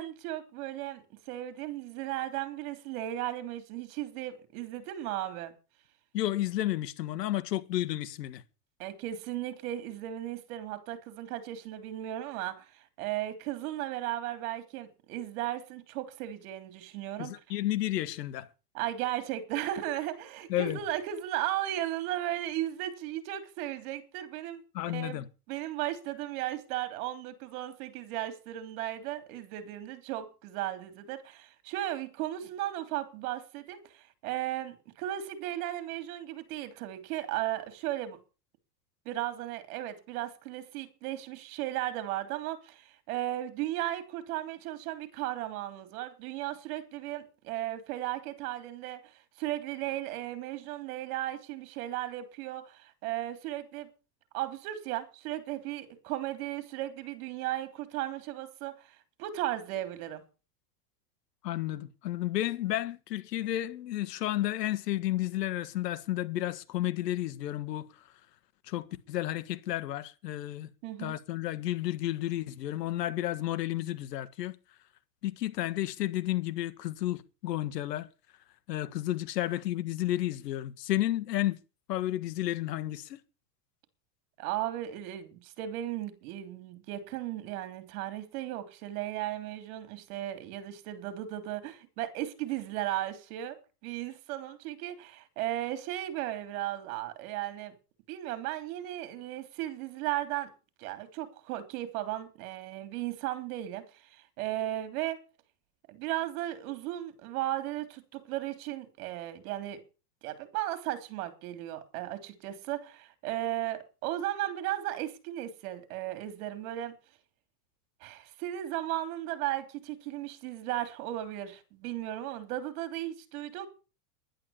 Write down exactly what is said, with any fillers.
Çok böyle sevdiğim dizilerden birisi Leyla ile Mecnun. Hiç izleyip izledin mi abi? Yo, izlememiştim onu ama çok duydum ismini. E, kesinlikle izlemeni isterim. Hatta kızın kaç yaşında bilmiyorum ama e, kızınla beraber belki izlersin. Çok seveceğini düşünüyorum. Kızım yirmi bir yaşında. Ay gerçekten mi? Evet, Kızını, kızını al yanına böyle izle çünkü çok sevecektir. Benim e, anladım. benim başladığım yaşlar on dokuz on sekiz yaşlarımdaydı. İzlediğimde çok güzel dizidir. Şöyle bir konusundan da ufak bir bahsedeyim. E, klasik Leyla ile Mecnun gibi değil tabii ki. E, şöyle biraz hani evet biraz klasikleşmiş şeyler de vardı ama e, dünyayı kurtarmaya çalışan bir kahramanımız var. Dünya sürekli bir e, felaket halinde. Sürekli Leyla, e, Mecnun Leyla için bir şeyler yapıyor. E, sürekli absürt ya. Sürekli bir komedi, sürekli bir dünyayı kurtarma çabası. Bu tarz diyebilirim. Anladım. Anladım. Ben ben Türkiye'de e, şu anda en sevdiğim diziler arasında aslında biraz komedileri izliyorum. Bu çok güzel hareketler var. Ee, Hı daha hı. sonra Güldür Güldür'ü izliyorum. Onlar biraz moralimizi düzeltiyor. Bir iki tane de işte dediğim gibi Kızıl Goncalar, e, Kızılcık Şerbeti gibi dizileri izliyorum. Senin en favori dizilerin hangisi? Abi e, işte benim e, yakın yani tarihte yok işte Leyla ile Mecnun işte ya da işte Dadı Dadı ben eski diziler aşığı bir insanım çünkü e, şey böyle biraz a- yani bilmiyorum ben yeni nesil dizilerden ya, çok ko- keyif alan e, bir insan değilim. E, ve biraz da uzun vadede tuttukları için e, yani ya bana saçma geliyor e, açıkçası. E, o zaman biraz da eski nesil e, izlerim. Böyle senin zamanında belki çekilmiş diziler olabilir. Bilmiyorum ama Dadı Dadı'yı hiç duydum.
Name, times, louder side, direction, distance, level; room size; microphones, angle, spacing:
voice 1, 0.0-5.5 8.8-17.3 18.7-25.2 25.5-38.2 39.0-53.9 54.3-60.2 70.8-71.1 84.4-93.6 93.8-97.7 98.1-100.5 100.8-105.2 105.9-109.8 110.2-116.9 118.0-123.7, right 13 dB, 60° right, 3.2 m, -36 dB
voice 2, 6.1-8.4 17.2-18.5 20.5-20.8 24.7-25.3 61.4-67.9 68.7-70.7 71.0-74.5 75.2-78.1 78.7-81.6 81.9-83.2, left 14 dB, 80° left, 1.6 m, -32 dB
11.0 x 10.5 x 7.1 m
supercardioid pair, 130°, 48 cm